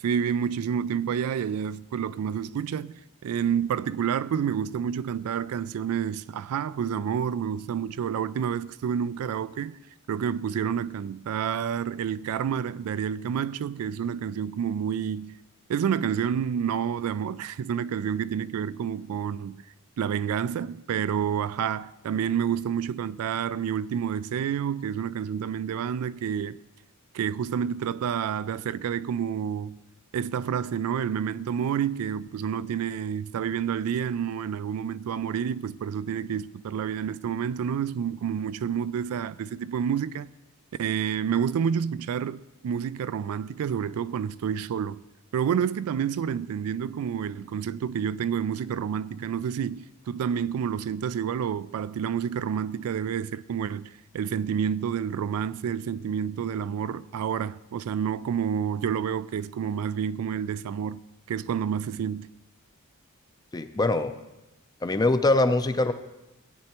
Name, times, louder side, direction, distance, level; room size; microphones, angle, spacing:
voice 1, 0.0-9.8 10.1-15.4 15.7-19.6 20.0-26.6 27.1-29.8 30.1-40.3 40.8-45.0 45.3-61.0 61.3-62.3, right 8 dB, 75° right, 0.3 m, -29 dB
voice 2, 63.5-64.1 64.8-65.9, left 2 dB, 15° left, 0.5 m, -23 dB
17.0 x 8.9 x 2.9 m
head